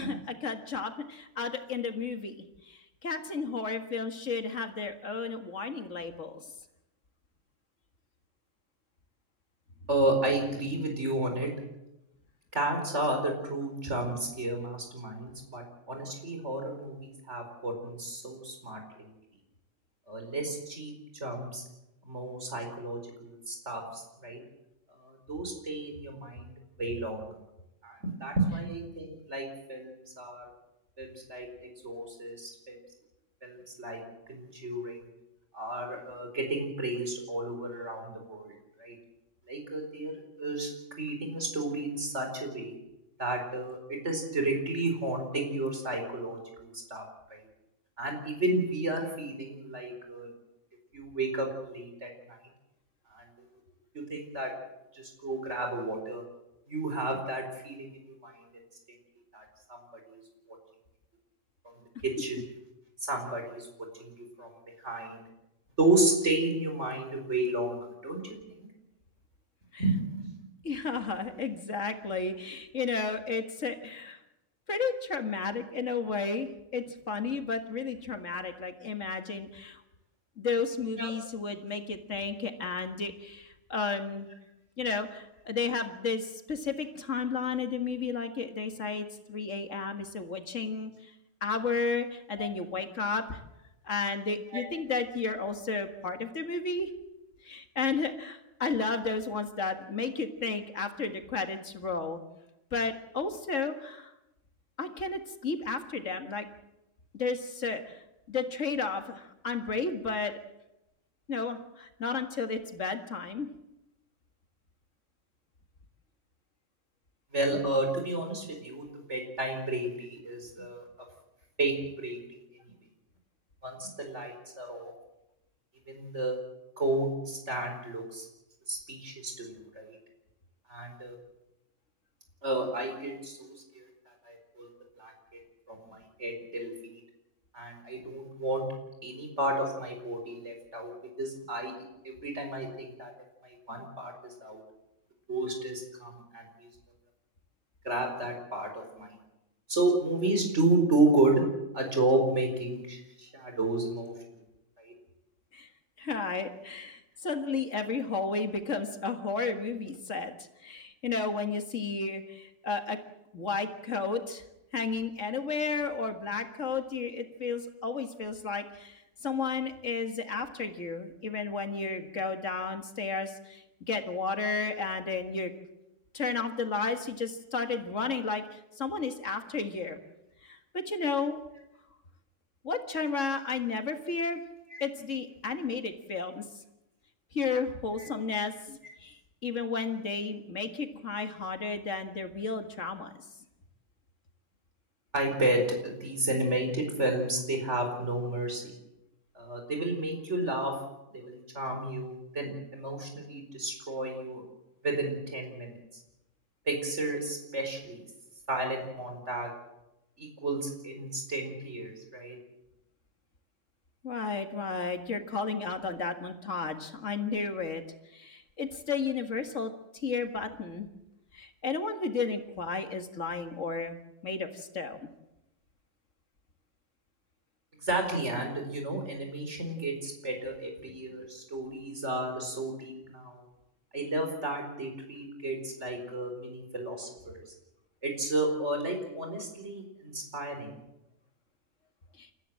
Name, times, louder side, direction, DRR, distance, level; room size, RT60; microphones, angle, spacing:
voice 1, 0.0-6.5 62.0-62.1 69.7-69.8 70.6-74.2 74.7-79.8 80.4-84.3 84.8-91.1 91.4-93.4 93.8-96.9 97.4-102.2 102.7-104.1 104.8-106.5 107.1-110.3 111.3-113.5 155.5-155.7 156.0-163.0 163.3-164.4 164.7-175.5 176.1-180.0 180.4-181.4 182.6-184.4 184.8-186.6 187.3-193.1 214.0-217.8 218.1-220.9 221.3-225.1 242.2-242.3, left 4 dB, 70° left, 7 dB, 2.1 m, -33 dB
voice 2, 9.9-11.5 12.5-19.1 20.1-20.9 21.2-21.6 22.0-24.4 25.0-26.5 26.8-27.3 27.8-29.9 30.2-30.5 31.0-32.8 33.4-34.0 34.3-35.0 35.5-38.5 38.8-39.0 39.5-40.1 40.4-40.7 41.0-42.8 43.2-47.0 47.3-47.4 48.0-50.3 50.9-52.4 53.1-53.2 53.9-54.5 54.9-56.2 56.7-58.4 59.3-59.4 60.1-60.2 62.0-62.4 63.0-63.7 64.0-64.1 64.4-64.5 64.8-65.2 65.8-68.2 68.6-68.7 69.8-70.3 81.0-81.1 92.4-92.5 94.5-94.6 117.3-120.8 121.6-122.2 123.6-124.9 125.9-126.4 126.8-128.2 128.7-130.0 130.7-131.1 132.4-133.9 134.2-134.7 135.0-135.4 135.7-136.7 137.5-138.6 139.0-140.9 141.2-141.7 142.0-143.1 143.4-144.6 145.3-146.7 147.8-149.2 149.7-151.4 151.7-154.1 154.8-154.9 184.7-184.8 195.1-198.7 199.3-200.7 201.1-204.4 204.8-205.8 206.7-208.0 208.5-209.5 210.2-212.4 227.8-233.4 233.9-237.4 238.0-240.8, right 2 dB, 60° right, 3 dB, 5.0 m, -32 dB
29.0 x 14.5 x 7.7 m, 0.93 s
omnidirectional pair, 1.4 m